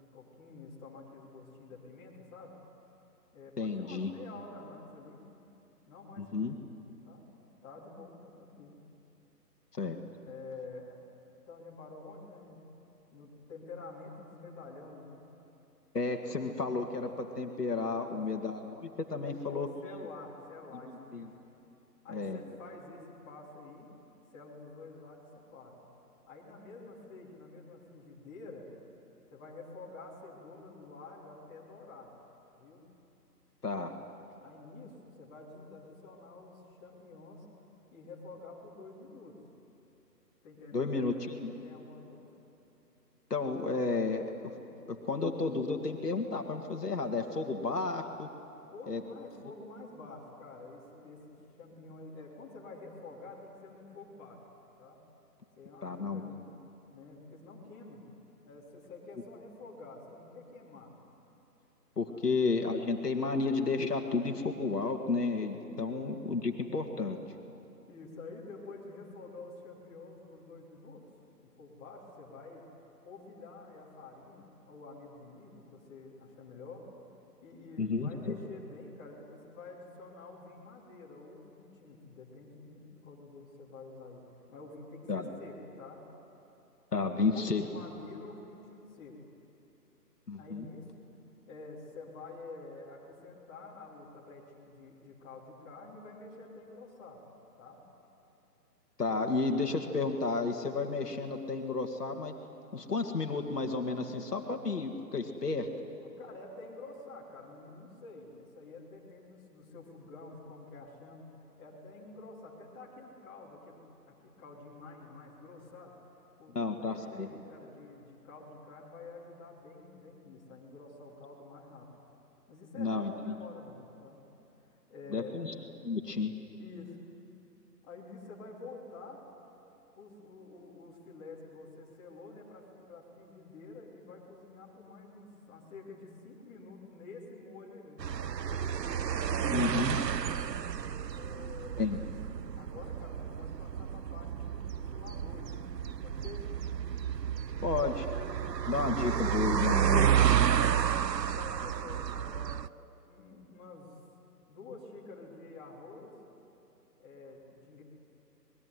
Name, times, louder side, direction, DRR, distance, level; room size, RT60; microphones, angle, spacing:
voice 1, 0.0-2.5 3.3-5.2 5.9-6.5 7.0-7.2 7.6-8.8 10.3-10.9 11.5-12.6 13.1-15.3 17.8-18.2 19.1-21.3 22.0-23.9 24.3-25.8 26.3-28.7 29.3-32.1 32.6-32.8 34.4-37.4 37.9-39.3 40.4-42.3 48.7-54.4 54.8-55.0 55.5-56.5 56.9-58.0 58.4-60.9 62.1-62.2 67.9-71.0 71.4-72.6 73.0-76.8 77.4-84.2 84.5-86.0 87.3-89.2 90.4-90.9 91.5-97.2 97.6-97.8 106.0-115.9 116.4-121.9 122.5-124.2 124.6-125.3 126.6-127.0 127.8-129.2 129.9-138.0 138.4-138.7 141.1-141.9 142.6-145.7 146.0-146.5 149.4-150.1 150.8-152.8 153.0-154.0 154.5-156.1 157.0-157.8, left 3 dB, 15° left, -5 dB, 3.0 m, -49 dB
voice 2, 3.6-4.1 6.2-6.6 9.8-10.0 15.9-19.7 21.1-21.3 22.1-22.4 33.6-33.9 40.7-41.1 41.4-41.5 43.3-44.2 44.9-48.3 48.9-49.0 55.8-56.3 62.0-67.2 77.8-78.4 85.1-85.2 86.9-87.6 90.3-90.7 99.0-102.3 102.7-105.7 116.5-117.3 122.8-123.3 125.1-125.5 125.8-126.3 139.5-140.0 141.8-142.0 147.6-148.1 148.7-150.1, left 4 dB, 65° left, 4 dB, 2.2 m, -32 dB
sound 1, 138.0-152.7, right 8 dB, 75° right, 0.7 m, -31 dB
26.0 x 20.5 x 9.6 m, 2.9 s
figure-of-eight pair, 150°, 49 cm